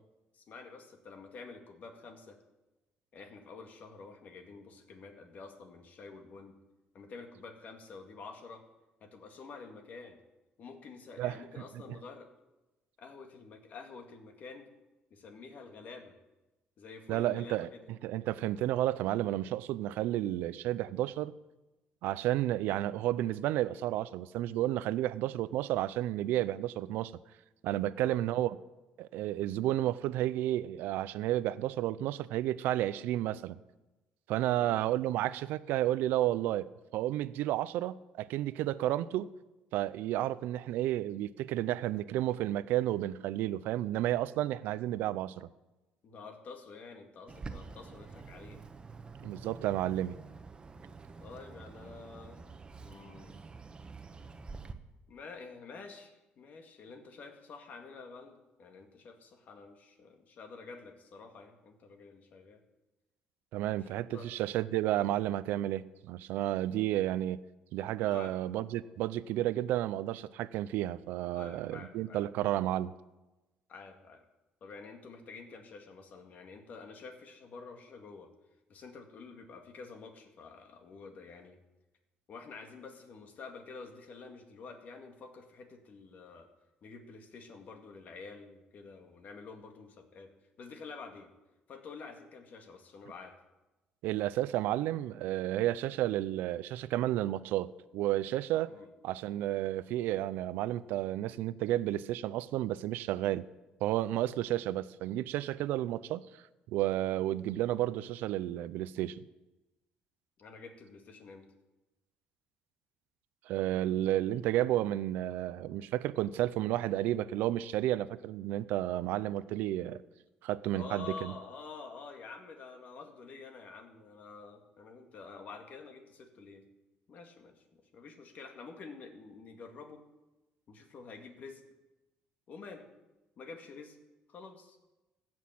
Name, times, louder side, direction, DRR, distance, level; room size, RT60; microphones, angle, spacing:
voice 1, 0.3-2.4 3.1-6.5 6.9-8.7 9.0-10.2 10.6-12.3 13.0-14.7 15.1-16.2 16.8-17.9 27.8-28.2 34.5-34.8 46.0-48.6 51.2-52.4 52.8-53.4 55.1-62.6 63.7-64.3 68.0-68.4 71.3-72.2 73.7-74.2 74.6-78.3 78.7-81.6 82.3-86.5 86.8-91.3 91.7-93.4 98.7-98.9 110.4-111.5 120.7-126.6 127.1-130.0 130.7-131.6 132.5-132.9 133.4-134.0 134.3-134.8, left 4 dB, 55° left, 4 dB, 2.1 m, -49 dB
voice 2, 17.1-21.3 22.0-27.1 27.6-28.6 29.0-33.6 34.3-39.3 39.7-45.5 49.2-50.2 63.5-67.4 67.7-72.9 94.0-98.7 99.0-103.4 103.8-106.2 106.7-109.2 113.5-120.0 120.4-121.3, right 14 dB, 80° right, 16 dB, 0.5 m, -32 dB
Bird, 47.3-54.7, right 4 dB, 30° right, 1.1 m, -47 dB
16.0 x 6.3 x 7.6 m, 1.0 s
cardioid pair, 85°, 3 cm